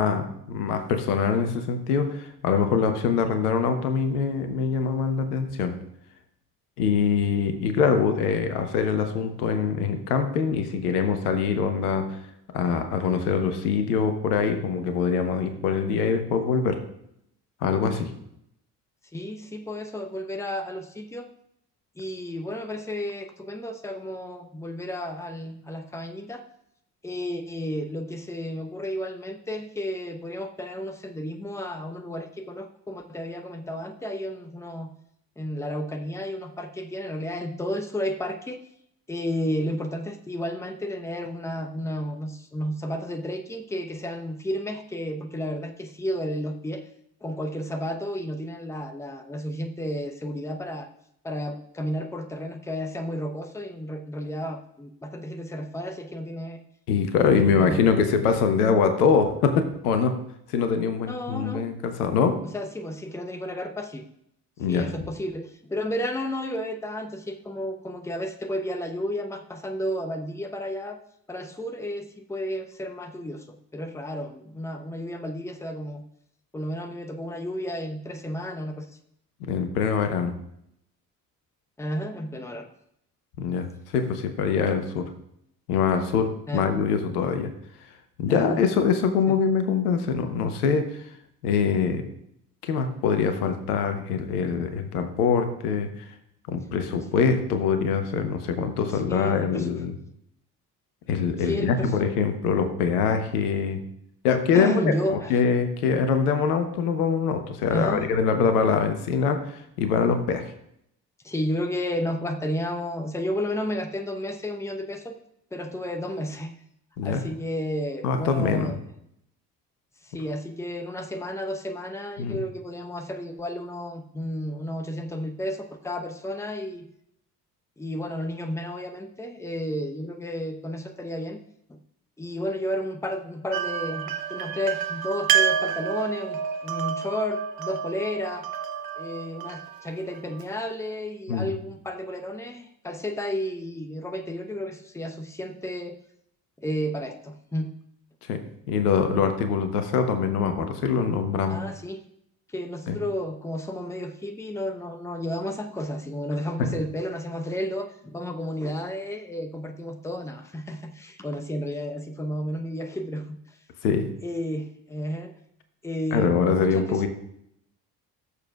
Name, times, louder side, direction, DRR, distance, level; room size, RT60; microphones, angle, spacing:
voice 1, 0.0-5.8 6.8-12.2 12.5-16.8 17.6-18.1 56.9-60.2 60.5-62.4 64.6-64.9 79.4-80.3 83.4-85.1 85.7-87.5 88.2-90.9 91.4-92.1 92.6-95.9 96.5-99.9 101.1-103.8 104.2-110.5 117.0-117.2 118.0-118.7 122.2-122.4 141.3-141.5 148.3-151.6 152.9-153.0 156.6-156.7 163.8-164.1 166.1-167.1, left 6 dB, 70° left, 8 dB, 1.0 m, -24 dB
voice 2, 19.1-21.3 22.0-26.5 27.0-34.9 35.4-38.6 39.1-46.9 47.2-50.9 51.2-56.6 57.2-58.0 61.1-61.7 62.4-64.1 64.7-71.0 71.3-76.0 76.5-78.9 81.8-82.7 86.5-86.7 88.3-88.6 89.3-89.4 98.9-99.7 101.4-102.0 104.5-105.4 107.7-108.1 111.2-115.2 115.5-116.5 117.0-118.8 120.0-126.9 127.8-131.4 131.7-131.8 132.2-138.5 139.0-145.9 146.6-147.8 151.5-152.0 152.5-163.6 164.2-165.3 165.8-167.1, equal, 5° left, 5 dB, 0.9 m, -32 dB
sound 1, 133.5-140.4, right 8 dB, 50° right, 1.1 m, -29 dB
18.5 x 6.9 x 2.4 m, 0.75 s
figure-of-eight pair, 45°, 47 cm